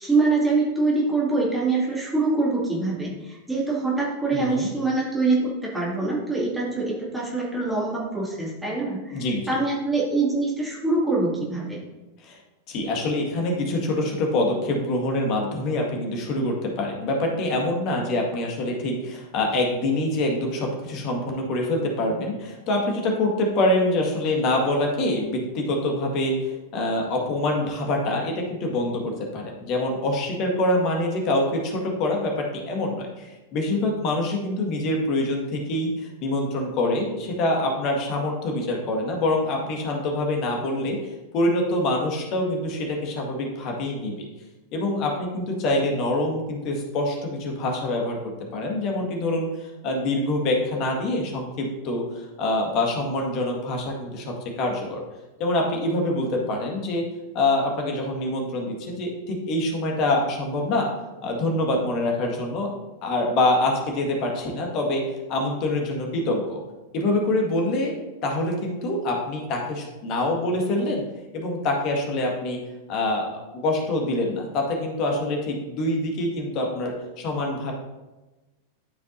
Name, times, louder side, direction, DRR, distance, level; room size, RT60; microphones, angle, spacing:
voice 1, 0.0-11.8, right 3 dB, 5° right, -6 dB, 2.3 m, -24 dB
voice 2, 4.3-4.7 9.1-9.4 12.2-12.4 12.7-41.0 41.3-44.3 44.7-48.2 48.5-55.0 55.4-57.0 57.3-60.9 61.2-62.7 63.0-66.6 66.9-67.9 68.2-71.0 71.3-72.6 72.9-77.7, left 1 dB, 40° left, 0 dB, 1.8 m, -25 dB
12.5 x 5.3 x 2.7 m, 1.1 s
figure-of-eight pair, 90°, 0 cm